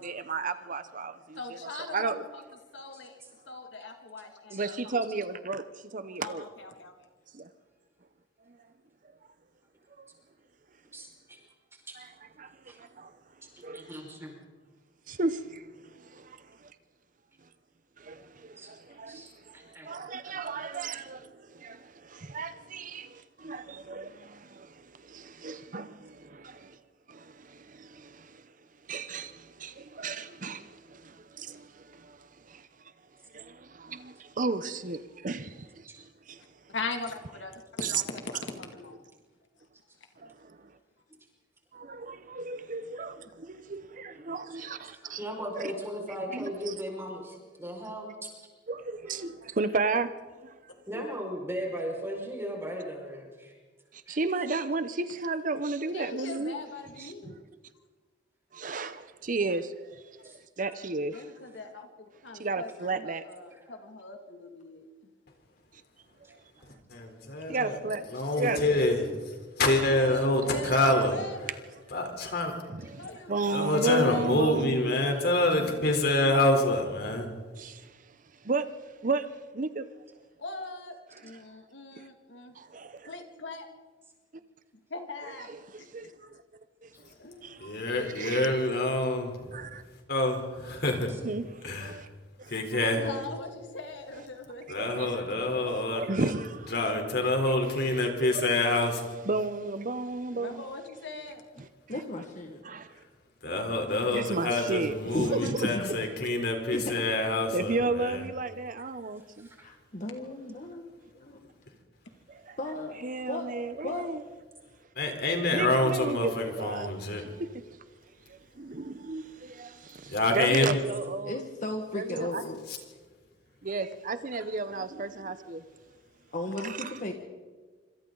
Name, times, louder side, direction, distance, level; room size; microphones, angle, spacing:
voice 1, 0.0-2.2 4.5-6.5 7.3-7.5 10.0-10.1 12.0-12.1 12.4-13.1 13.6-14.1 15.1-16.7 18.0-26.8 27.1-28.5 28.9-32.7 33.3-36.4 37.8-37.9 40.2-40.7 41.7-45.2 45.5-45.6 46.3-46.7 48.7-50.1 50.4-50.7 53.9-56.5 57.0-57.3 58.5-61.3 62.4-63.2 66.3-66.4 67.5-68.0 68.4-68.6 72.7-74.9 77.6-78.2 78.4-78.7 79.0-79.3 79.5-79.9 81.2-81.3 82.0-82.1 82.6-83.1 85.3-86.4 86.8-87.1 87.4-88.5 89.5-89.8 91.2-92.1 92.4-92.5 94.8-95.1 95.6-96.7 97.6-97.7 98.2-98.5 99.3-100.6 101.6-102.0 102.6-103.0 104.1-105.7 107.5-109.5 112.3-112.6 113.0-114.2 115.5-117.5 118.3-121.4 121.9-122.4 123.6-125.6 126.6-127.0, right 3 dB, 45° right, 0.8 m, -34 dB
voice 2, 1.4-2.4 2.7-3.2 3.5-5.0 6.2-7.1 36.7-38.9 45.1-45.2 55.9-57.4 61.1-64.9 70.4-71.5 73.0-73.4 73.7-75.9 80.4-81.0 81.2-82.5 83.0-83.7 84.9-85.9 87.2-87.5 93.0-95.5 100.3-101.6 105.2-106.2 122.4-122.5, left 3 dB, 85° left, 2.3 m, -41 dB
voice 3, 10.9-11.4 11.9-12.0 12.7-12.8 13.7-14.3 18.6-18.7 19.1-20.4 44.1-44.2 44.5-48.3 49.0-49.1 50.9-53.5 54.1-54.2 57.0-57.1 60.2-60.4 63.5-63.6 91.1-91.2 97.9-98.0 109.4-109.6, equal, 15° right, 5.3 m, -38 dB
voice 4, 66.9-67.8 68.1-71.1 71.9-72.5 73.5-77.3 87.6-89.3 90.1-91.1 91.6-92.0 92.5-93.0 94.7-96.3 96.7-99.0 103.4-108.2 115.0-117.2 120.1-120.8 122.7-122.8, left 2 dB, 60° left, 3.8 m, -27 dB
voice 5, 101.9-102.6 105.1-105.9 106.7-107.0 109.6-111.5 112.6-112.9 113.3-113.5 113.8-114.0 121.2-122.7 126.3-127.1, left 1 dB, 45° left, 1.6 m, -35 dB
26.0 x 26.0 x 4.0 m
head